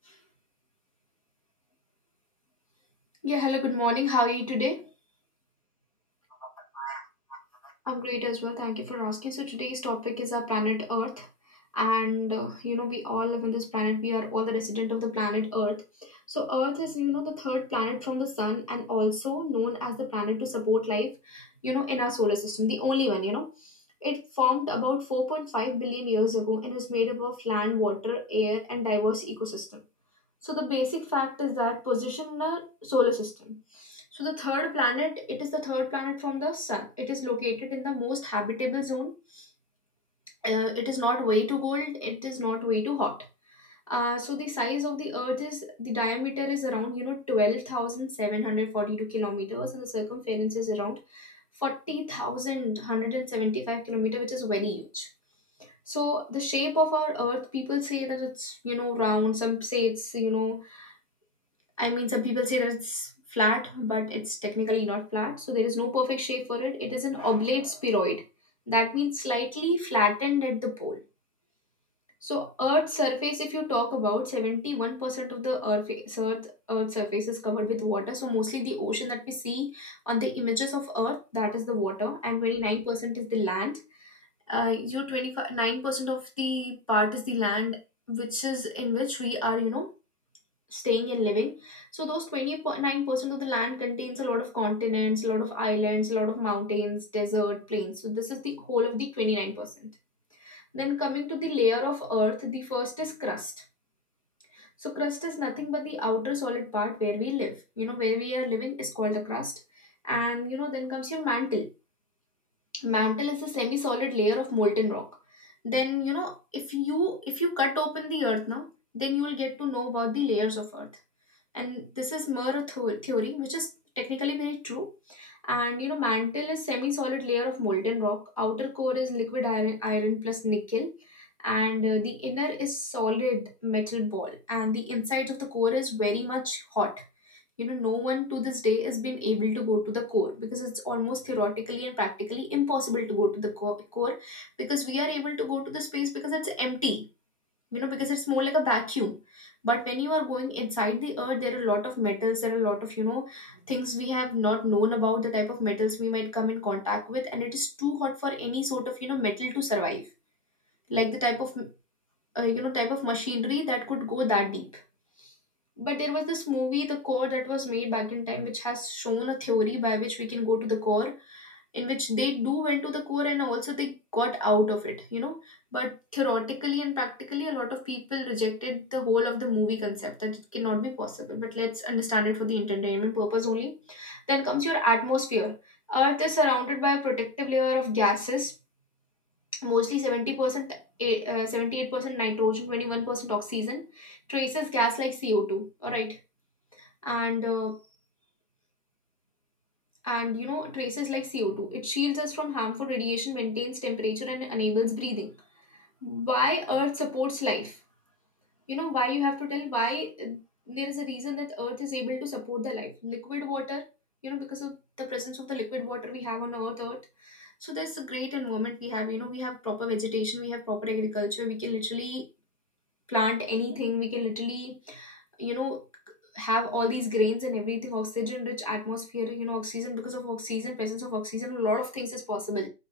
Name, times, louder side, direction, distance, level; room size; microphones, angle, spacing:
voice 1, 3.2-4.9 6.8-7.0 7.9-11.3 11.7-23.7 24.0-29.7 30.4-39.5 40.4-43.3 43.9-51.4 51.6-55.1 55.9-60.9 61.8-68.2 68.7-71.0 72.2-84.1 84.5-87.8 88.1-89.9 90.7-99.9 100.4-103.5 104.6-109.5 110.0-111.7 112.7-115.1 115.4-120.9 121.5-123.7 124.0-137.0 137.3-147.1 147.7-160.1 160.9-161.7 162.3-164.7 165.2-165.3 165.8-185.5 185.9-188.5 189.6-196.2 196.8-197.8 200.0-205.3 206.0-207.8 208.7-210.4 210.7-213.8 214.2-222.3 223.1-225.8 226.3-232.7, left 3 dB, 25° left, 0.5 m, -29 dB
3.7 x 3.0 x 3.1 m
figure-of-eight pair, 150°, 47 cm